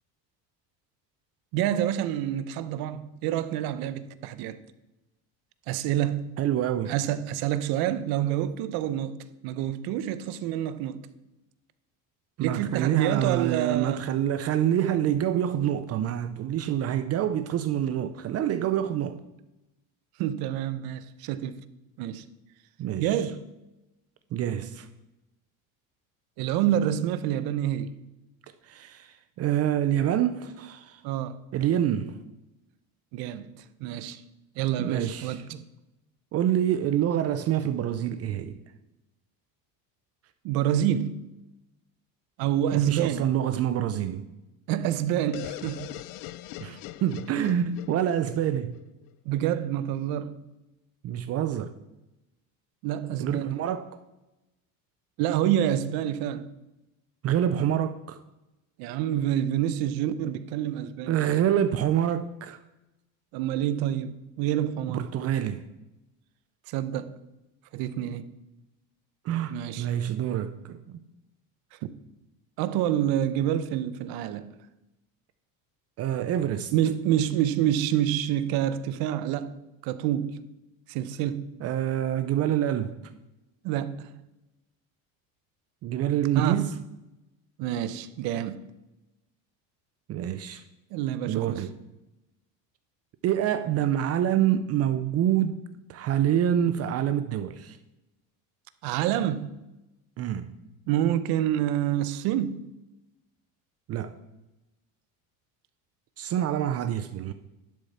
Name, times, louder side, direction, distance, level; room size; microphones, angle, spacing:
voice 1, 1.5-4.6 5.7-6.4 6.9-11.0 12.4-14.0 20.2-21.6 22.0-22.2 23.0-23.4 26.4-27.9 31.0-31.4 33.1-34.2 34.6-35.4 40.4-41.2 42.4-43.3 44.7-45.9 46.7-46.8 49.2-50.4 52.8-53.6 55.2-56.5 58.8-61.2 63.3-65.0 66.7-67.1 67.7-68.3 69.5-69.8 71.8-71.9 72.6-74.5 76.7-79.5 79.8-80.4 80.9-81.4 83.6-84.1 86.3-86.8 87.6-88.6 90.9-91.6 98.8-99.6 100.9-102.6, right 11 dB, 70° right, 0.8 m, -27 dB
voice 2, 6.4-6.9 12.4-19.2 22.8-23.3 24.3-24.9 28.6-31.0 31.5-32.2 34.8-35.6 36.3-38.6 42.7-44.2 46.6-48.8 51.0-51.7 53.2-54.0 57.2-58.2 61.1-62.6 64.9-65.7 69.2-71.0 76.0-76.7 81.6-83.0 85.8-86.7 90.1-90.6 91.3-91.7 93.2-95.6 95.9-97.8 100.2-100.5 103.9-104.2 106.2-107.3, right 10 dB, 40° right, 0.5 m, -27 dB
sound 1, 45.3-49.1, left 16 dB, 60° left, 0.5 m, -41 dB
11.5 x 6.8 x 4.2 m
cardioid pair, 140°, 38 cm